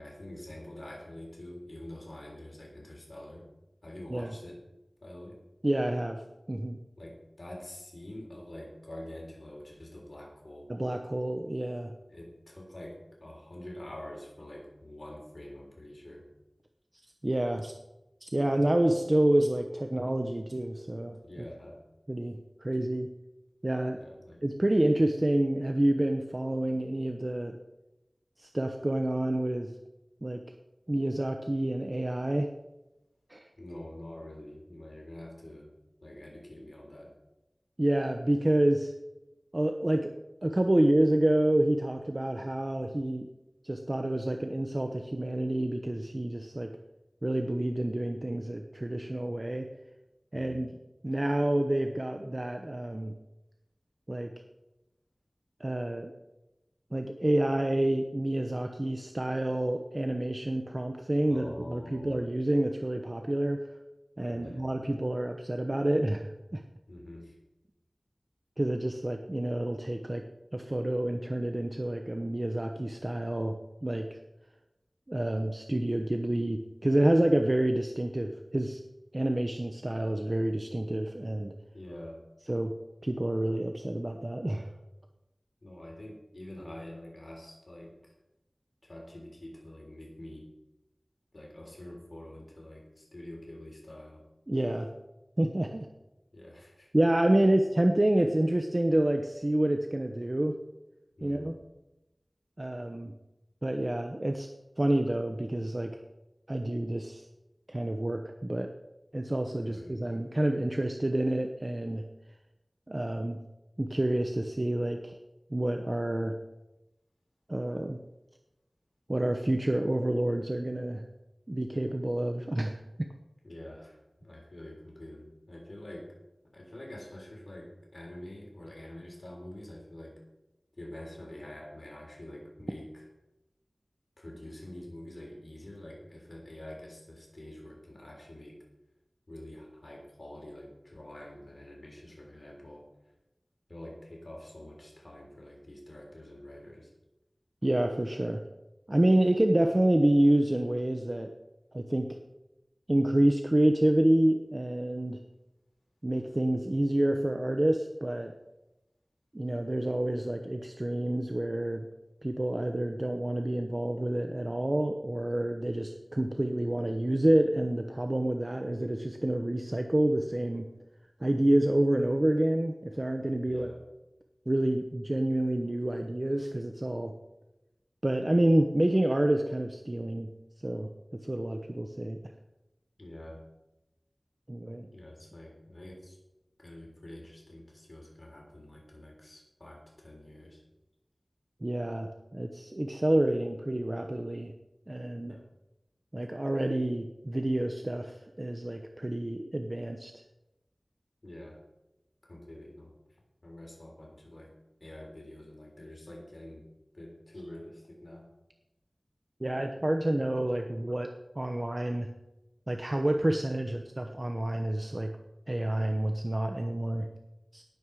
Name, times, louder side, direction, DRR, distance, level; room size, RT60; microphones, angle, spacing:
voice 1, 0.0-3.5 3.8-4.6 5.0-5.4 7.0-10.7 12.1-16.3 21.2-21.8 24.0-24.4 33.6-35.7 36.0-37.1 50.3-50.7 61.3-62.2 64.3-64.7 66.9-67.4 81.7-82.2 85.6-88.1 88.8-90.5 91.3-94.2 96.3-96.9 97.3-97.6 101.2-101.6 109.6-110.0 123.4-126.1 126.5-130.2 130.7-133.1 134.2-138.6 139.3-142.9 143.7-146.9 173.5-173.8 183.0-183.4 184.9-186.2 186.6-190.6 195.3-195.4 201.2-201.6 202.2-202.9 203.4-204.5 204.8-206.6 206.9-208.3, left 1 dB, 60° left, -1 dB, 3.7 m, -46 dB
voice 2, 5.6-6.2 6.5-6.8 10.7-11.9 17.2-17.7 18.2-21.2 22.1-23.1 23.6-24.0 24.4-27.6 28.4-29.7 30.2-30.4 30.9-32.5 33.3-33.4 37.8-38.9 39.5-40.1 40.4-43.3 43.6-46.7 47.2-49.7 50.3-50.7 51.0-53.1 54.1-54.3 55.6-56.1 56.9-63.6 64.2-66.6 68.6-70.2 70.5-73.6 73.8-74.2 75.1-78.8 79.1-81.5 82.5-82.7 83.0-84.7 94.5-94.9 95.4-95.9 96.9-100.6 101.2-101.5 102.6-103.1 103.6-104.5 104.8-105.9 106.5-107.2 107.7-108.7 109.1-112.0 112.9-113.4 113.8-115.2 115.5-116.4 117.5-118.0 119.1-121.0 121.5-123.1 147.6-148.4 148.9-151.3 151.7-152.1 152.9-155.2 156.0-158.3 159.3-161.9 162.2-170.7 171.2-173.7 174.5-177.1 178.0-180.3 180.6-180.9 181.3-182.2 184.5-184.9 191.6-194.5 194.9-195.4 196.1-200.1 209.4-211.1 211.4-212.1 212.7-215.1 215.5-217.1 217.5-217.6, right 1 dB, 40° right, 5 dB, 1.0 m, -28 dB
18.5 x 7.4 x 4.8 m, 0.96 s
wide cardioid pair, 50°, 0 cm